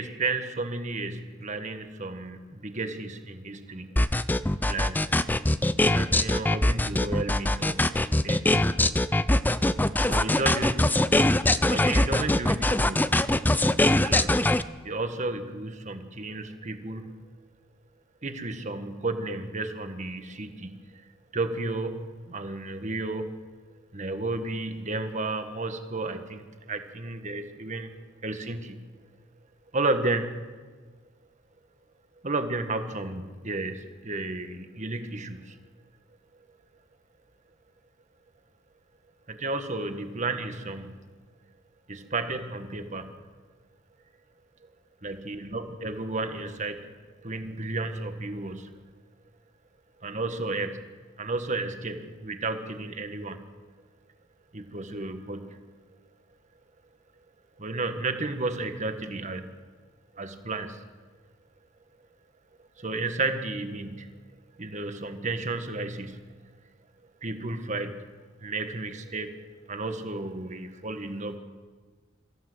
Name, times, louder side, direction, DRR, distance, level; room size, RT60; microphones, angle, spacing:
voice 1, 0.0-3.9 4.6-5.0 5.9-7.8 8.2-8.5 10.1-11.0 11.7-13.1 14.0-14.4 14.8-17.1 18.2-20.8 21.3-23.3 23.9-27.9 28.2-28.8 29.7-30.4 32.2-35.5 39.3-41.0 41.9-43.1 45.0-46.9 47.2-48.7 50.0-50.8 51.2-53.4 54.5-55.5 57.6-59.4 60.2-60.8 62.8-64.1 64.6-66.2 67.2-68.0 68.4-71.4, right 2 dB, 40° right, 8 dB, 1.6 m, -32 dB
sound 1, 4.0-14.6, left 1 dB, 10° left, 0.5 m, -22 dB
24.0 x 15.0 x 8.0 m, 1.4 s
head